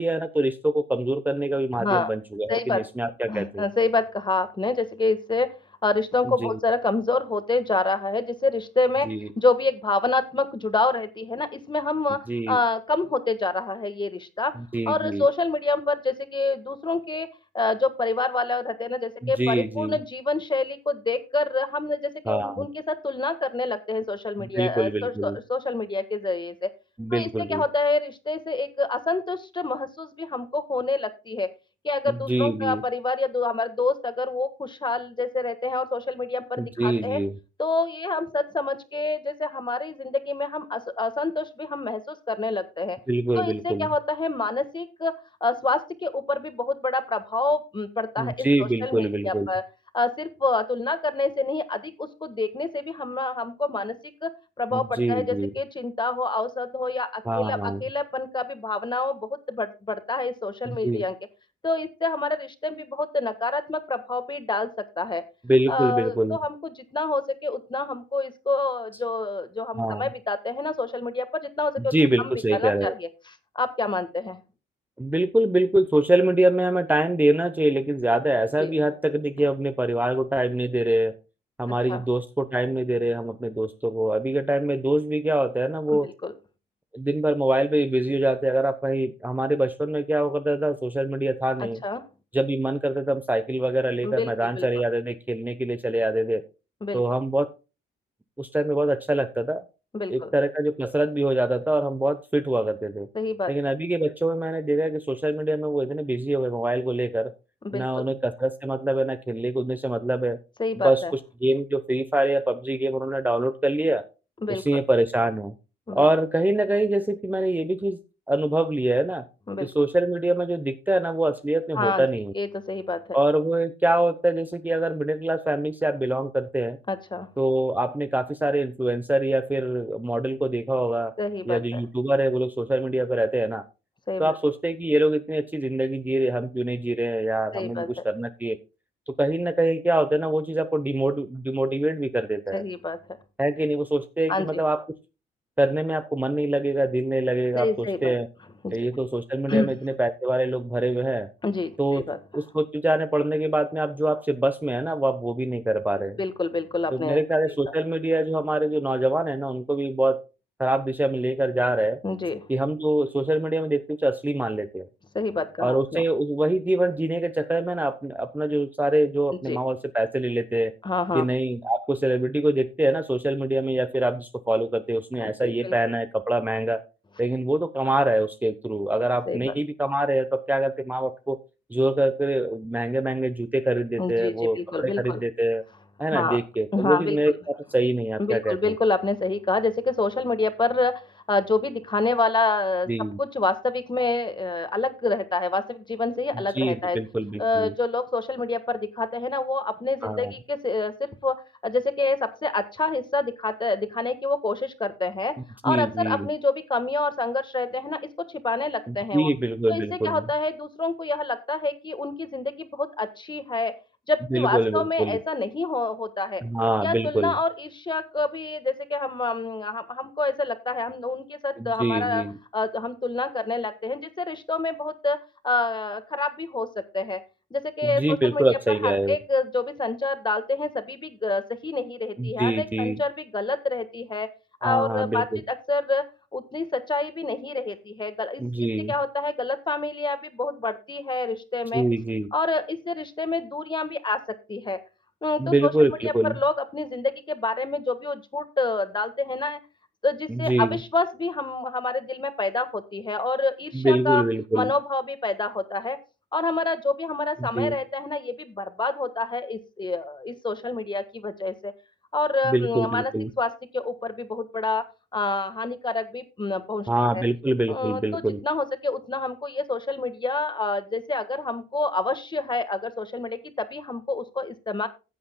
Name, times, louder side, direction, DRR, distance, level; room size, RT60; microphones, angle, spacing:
voice 1, 0.0-3.7 6.3-6.6 9.0-9.3 12.3-12.6 14.6-15.3 19.2-20.0 22.3-22.7 24.4-25.4 27.0-27.6 32.1-32.8 36.6-37.3 43.1-43.9 48.2-49.5 54.7-55.5 57.2-57.8 60.6-61.0 65.5-66.4 69.8-70.1 71.9-72.9 75.0-81.1 81.6-86.1 86.9-91.8 92.3-96.4 96.9-97.5 98.4-99.6 100.1-103.1 103.5-107.3 107.7-110.4 110.8-114.0 114.5-115.5 115.9-118.0 118.3-119.3 119.6-122.3 123.1-126.8 127.4-131.1 131.4-133.6 134.2-138.6 139.1-142.6 143.4-144.8 145.6-148.3 148.7-151.3 151.8-152.0 152.3-156.2 156.9-160.2 160.6-162.0 162.5-164.9 165.6-170.7 171.1-176.8 177.2-181.4 181.7-185.6 186.0-188.7 192.9-193.2 196.5-197.7 200.0-200.3 205.6-206.3 208.9-210.2 214.3-215.2 216.4-217.4 221.6-222.4 227.8-229.2 232.2-233.0 234.6-235.4 238.4-238.9 241.7-242.3 245.4-246.4 250.3-250.8 253.7-254.7 257.4-257.7 262.4-263.3 266.9-268.4, right 1 dB, 10° right, 9 dB, 0.8 m, -24 dB
voice 2, 1.8-2.1 2.5-2.8 3.3-5.5 5.8-9.1 9.4-12.2 12.5-14.5 14.9-17.3 17.5-26.7 27.1-31.5 31.8-37.2 37.6-43.0 43.4-45.1 45.4-49.6 49.9-53.9 54.2-54.3 54.6-61.1 61.6-64.7 65.0-65.2 65.7-73.1 73.5-74.4 78.6-78.7 81.9-82.0 85.9-86.3 91.6-92.0 94.0-94.7 96.8-97.0 99.9-100.3 103.1-103.5 107.6-108.0 110.6-111.1 114.4-114.8 115.9-116.0 119.5-119.7 121.7-122.0 122.3-123.2 126.9-127.3 131.2-131.8 134.1-134.3 137.5-137.9 142.5-143.0 144.3-144.5 147.5-148.1 148.6-148.7 149.5-149.7 151.4-152.2 156.2-157.5 162.0-162.4 165.1-166.0 169.5-169.6 170.8-171.3 175.2-175.7 179.3-179.5 184.0-185.2 186.1-186.4 186.7-187.4 188.2-190.9 191.3-192.9 193.2-197.0 197.4-201.3 201.6-205.3 205.6-208.0 208.3-209.3 209.7-213.7 214.1-216.4 216.8-222.2 222.5-225.2 225.4-226.7 226.9-227.2 227.5-228.4 228.8-234.3 234.6-236.0 236.3-238.4 238.9-241.8 242.3-244.2 244.5-244.8 245.2-249.6 250.0-254.2 254.5-256.0 256.3-261.7 262.1-263.1 263.4-264.8 265.1-266.9 267.1-267.2 267.7-274.9, left 3 dB, 25° left, 11 dB, 1.5 m, -27 dB
15.5 x 8.6 x 2.2 m, 0.30 s
cardioid pair, 90°, 20 cm